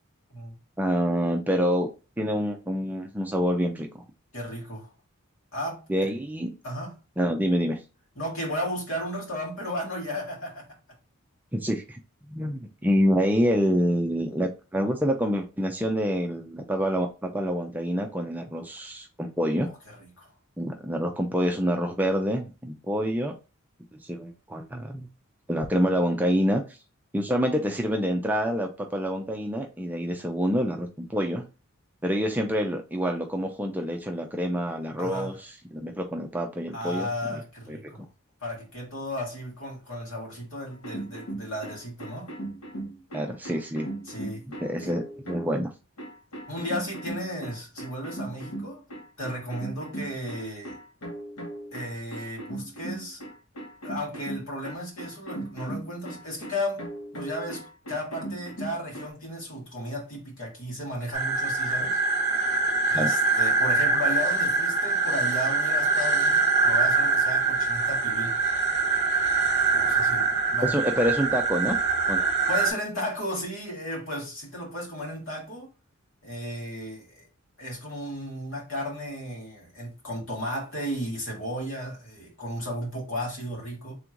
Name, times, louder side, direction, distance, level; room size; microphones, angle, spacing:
voice 1, 0.8-1.9 2.2-4.0 5.9-6.5 7.2-7.8 11.5-12.0 12.3-19.7 20.6-23.3 23.9-25.1 25.5-26.6 27.1-31.4 32.0-35.3 35.7-37.4 37.7-37.8 43.1-43.9 44.6-45.7 62.9-63.2 70.6-71.8 72.1-72.3, equal, 10° right, 0.4 m, -27 dB
voice 2, 4.3-4.9 5.5-5.8 6.6-6.9 8.2-10.6 19.6-19.7 20.0-20.3 35.0-35.4 36.7-38.1 38.4-42.3 44.1-44.4 44.8-44.9 46.5-48.8 49.2-50.8 51.7-53.2 53.8-56.9 57.1-62.0 62.9-68.4 69.7-70.7 72.5-75.7 76.2-77.3 77.6-84.0, equal, 65° left, 2.1 m, -34 dB
sound 1, 40.7-45.6 46.0-59.1, right 1 dB, 90° left, 1.1 m, -38 dB
sound 2, 61.1-72.7, right 3 dB, 30° right, 1.1 m, -24 dB
3.5 x 3.1 x 3.7 m
head